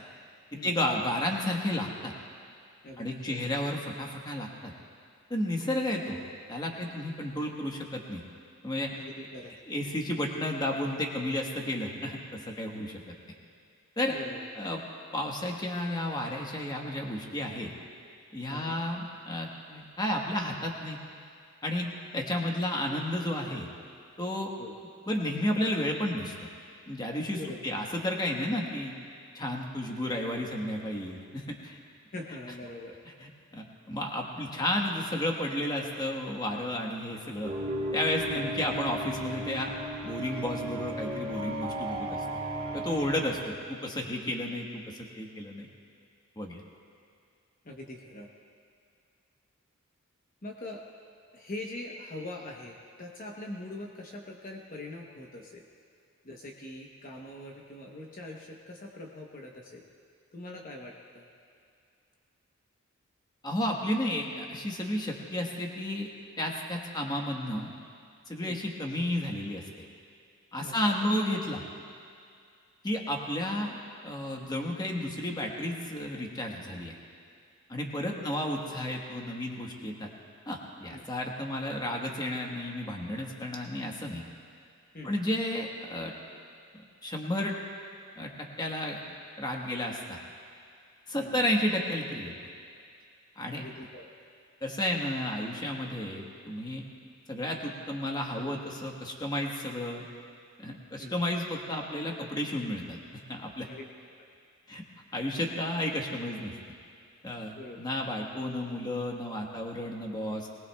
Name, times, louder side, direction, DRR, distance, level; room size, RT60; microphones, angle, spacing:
voice 1, 0.5-2.1 3.0-4.7 5.3-6.2 6.5-8.2 8.6-8.9 9.7-13.0 14.0-14.2 14.6-14.8 15.1-17.7 18.3-21.0 21.6-23.7 24.2-24.5 25.1-26.5 26.9-28.9 29.3-31.8 33.2-37.5 37.9-39.7 40.0-42.2 42.7-45.7 46.4-46.6 63.4-66.1 66.4-67.7 68.3-69.7 70.5-71.6 72.8-77.0 77.7-80.1 80.5-84.2 85.0-86.1 87.0-87.6 88.2-89.0 89.4-90.2 91.1-92.3 93.4-93.6 94.6-96.8 97.3-100.0 100.6-103.7 104.7-104.8 105.1-106.5 107.2-110.5, left 1 dB, 20° left, 1 dB, 1.3 m, -32 dB
voice 2, 2.8-3.5 8.9-9.5 14.1-14.5 18.5-18.8 24.6-24.7 27.4-27.6 32.1-32.9 38.3-38.5 47.6-48.3 50.4-50.8 51.3-55.7 56.2-59.8 60.3-61.3 68.4-68.6 70.6-71.1 78.0-78.3 80.9-81.1 84.9-85.1 91.1-91.3 93.5-94.0 101.0-101.1 103.6-103.8 107.5-107.8, left 1 dB, 40° left, -1 dB, 0.9 m, -43 dB
sound 1, 37.4-43.5, right 1 dB, 25° right, 1.4 m, -35 dB
21.5 x 19.5 x 2.3 m, 2.4 s
head